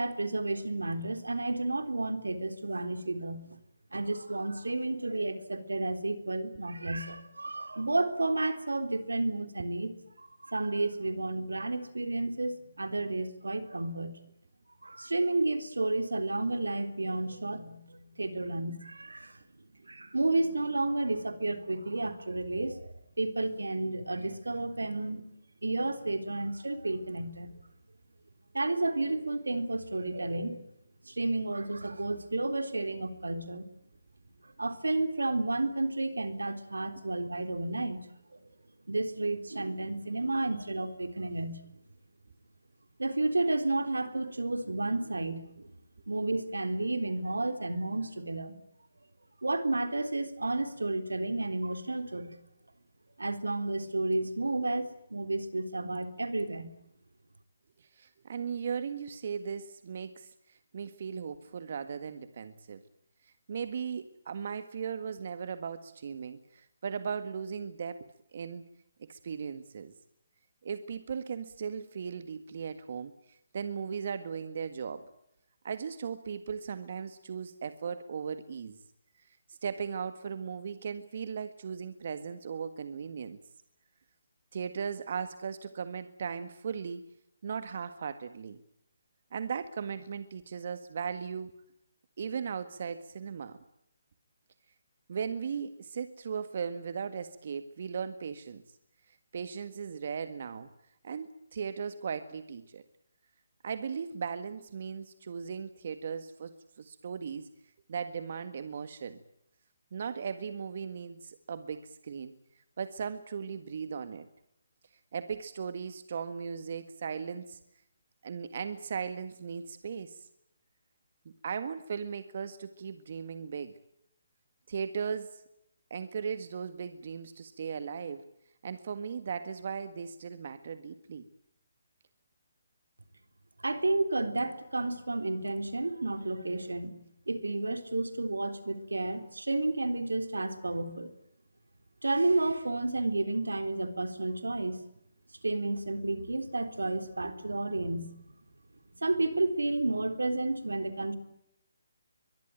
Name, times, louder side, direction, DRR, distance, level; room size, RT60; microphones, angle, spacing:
voice 1, 0.0-3.6 3.9-9.9 10.2-14.1 14.8-25.2 25.6-27.5 28.5-30.6 31.0-33.7 34.4-38.1 38.3-38.4 38.9-41.6 43.0-45.7 46.1-48.5 49.4-52.3 53.2-56.7 133.6-136.9 137.3-141.1 142.0-144.8 145.4-148.1 149.0-151.2, right 2 dB, 85° right, 9 dB, 3.7 m, -31 dB
voice 2, 57.8-62.8 63.2-68.1 68.3-68.7 69.0-69.9 70.6-75.1 75.6-78.8 79.3-83.4 84.5-87.0 87.4-88.6 89.3-91.5 92.2-93.6 95.1-98.8 99.1-100.7 101.0-102.8 103.6-107.5 107.9-109.2 109.9-112.3 112.8-114.3 115.1-117.6 118.2-120.3 121.3-123.8 124.7-125.4 125.9-128.2 128.6-131.3, right 6 dB, 55° right, 11 dB, 1.7 m, -37 dB
23.5 x 22.0 x 9.2 m, 0.77 s
figure-of-eight pair, 145°, 0 cm